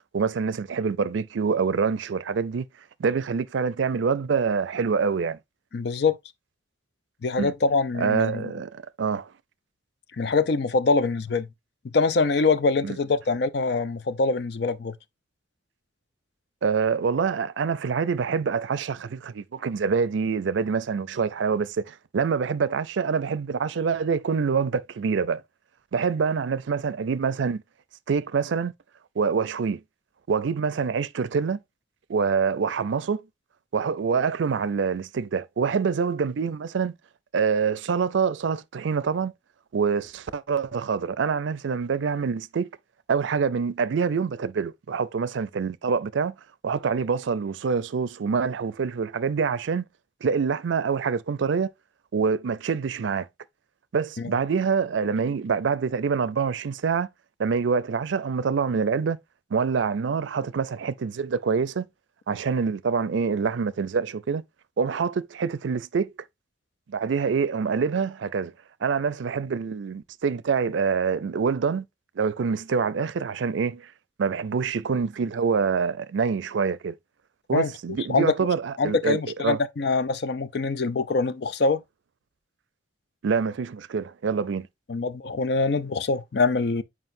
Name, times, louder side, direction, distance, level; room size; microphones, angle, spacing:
voice 1, 0.1-2.7 3.0-5.4 7.4-7.5 8.0-9.3 12.8-13.0 16.6-25.4 25.9-27.6 28.1-28.7 29.2-29.8 30.3-31.6 32.1-33.2 33.7-36.9 37.3-39.3 39.7-42.7 43.1-46.3 46.6-49.8 50.2-51.7 52.1-53.3 53.9-57.1 57.4-59.2 59.5-61.8 62.3-64.4 64.8-66.1 66.9-68.5 68.8-71.8 72.2-73.9 74.2-77.0 77.5-79.6 83.2-84.7, right 5 dB, 80° right, 0.4 m, -26 dB
voice 2, 5.7-6.2 7.2-8.5 10.2-11.5 11.8-15.0 54.2-54.3 77.5-77.7 78.1-78.3 78.8-81.8 84.9-86.8, left 4 dB, 60° left, 0.5 m, -24 dB
7.7 x 4.8 x 2.6 m
head